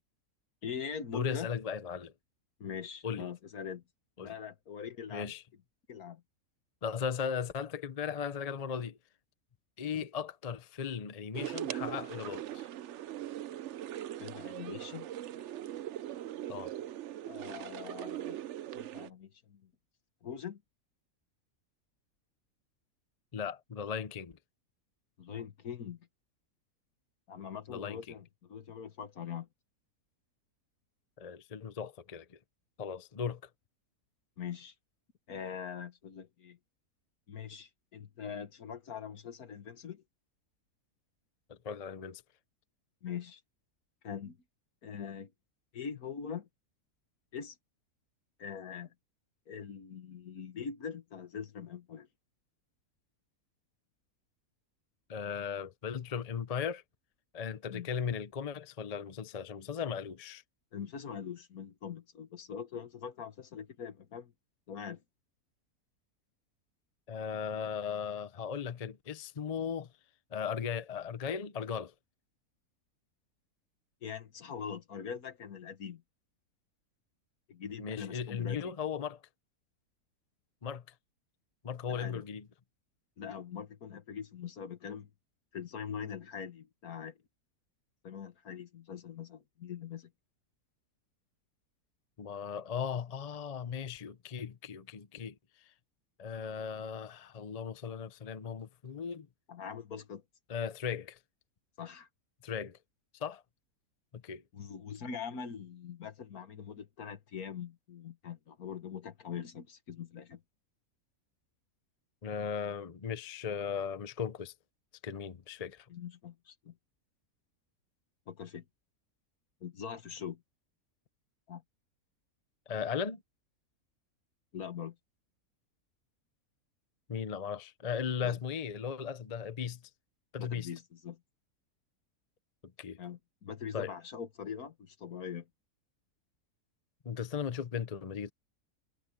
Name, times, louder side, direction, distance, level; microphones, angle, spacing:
voice 1, 0.6-1.5 2.6-3.8 4.2-5.3 5.9-6.2 9.9-10.0 14.2-15.1 17.3-18.4 18.7-19.7 20.2-20.6 25.2-26.1 27.3-29.5 34.4-34.7 35.3-36.6 37.3-40.0 43.0-43.4 44.0-44.4 44.8-45.3 45.7-46.5 47.3-47.6 48.4-48.9 49.5-52.1 57.7-57.9 60.7-64.3 64.7-65.0 74.0-76.0 77.5-78.7 81.9-82.2 83.2-85.1 85.5-87.2 88.0-90.1 99.5-100.2 101.8-102.1 104.5-110.4 115.9-116.8 118.3-118.7 119.6-120.4 121.5-121.6 124.5-125.0 128.2-128.4 130.4-131.2 133.0-135.5, left 7 dB, 75° left, 1.9 m, -42 dB
voice 2, 1.1-2.1 3.0-3.3 4.2-4.3 5.1-5.4 6.8-9.0 9.8-12.7 16.5-16.7 23.3-24.4 27.7-28.0 31.2-32.4 32.8-33.4 41.5-42.2 55.1-56.8 57.3-60.4 67.1-69.9 70.3-71.9 77.8-79.2 80.6-80.8 81.6-82.5 92.2-95.4 96.2-99.3 100.5-101.2 102.4-102.8 103.1-103.4 104.1-104.4 112.2-114.5 115.0-115.9 122.7-123.2 127.1-129.8 130.3-130.7 132.8-133.0 133.7-133.9 137.0-138.3, left 7 dB, 35° left, 0.6 m, -37 dB
sound 1, 11.3-19.1, right 12 dB, 65° right, 0.8 m, -40 dB
omnidirectional pair, 1.6 m